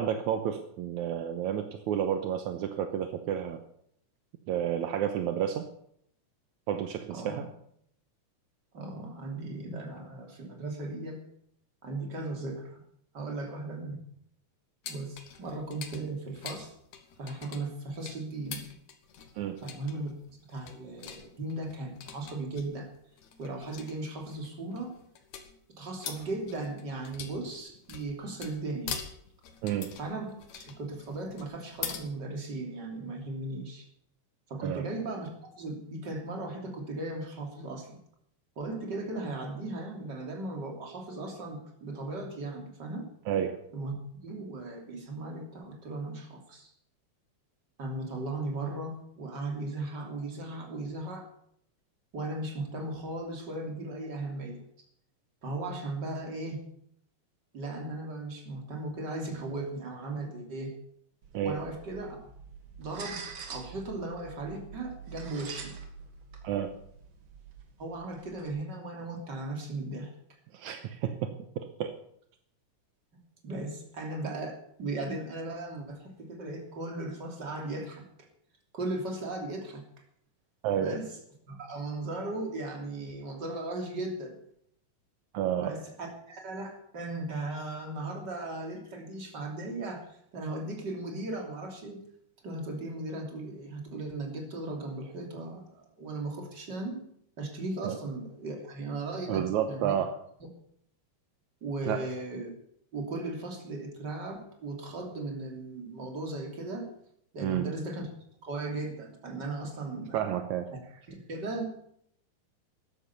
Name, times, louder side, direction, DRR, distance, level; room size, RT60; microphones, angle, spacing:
voice 1, 0.0-3.6 4.5-5.7 6.7-7.5 19.4-19.6 29.6-30.0 34.6-34.9 43.3-43.6 61.3-61.6 66.4-66.8 70.5-71.2 71.6-71.9 80.6-81.0 85.3-85.7 97.8-98.0 99.3-100.1 101.9-102.1 107.4-107.7 110.1-110.7, right 9 dB, 75° right, 7 dB, 2.3 m, -30 dB
voice 2, 7.1-7.4 8.7-11.2 11.8-12.8 13.1-14.0 14.9-16.7 17.2-18.7 19.6-20.1 20.5-22.9 23.4-24.9 25.8-29.0 30.0-33.9 34.5-35.3 35.6-38.0 38.6-43.1 43.7-43.9 44.2-46.7 47.8-51.3 52.1-54.7 55.4-56.6 57.5-60.7 61.4-62.3 62.8-63.2 63.5-65.7 67.8-70.1 73.4-78.0 78.7-79.8 80.8-81.1 81.5-84.4 85.6-92.0 92.4-97.0 97.4-99.9 101.6-102.5 102.9-106.9 107.3-108.1 108.4-110.3 111.1-111.8, right 2 dB, 35° right, 2 dB, 3.5 m, -37 dB
sound 1, 14.8-32.0, left 7 dB, 75° left, 2.9 m, -44 dB
sound 2, 61.2-68.5, right 6 dB, 60° right, 2.8 m, -46 dB
13.5 x 11.0 x 7.1 m, 0.69 s
omnidirectional pair, 3.4 m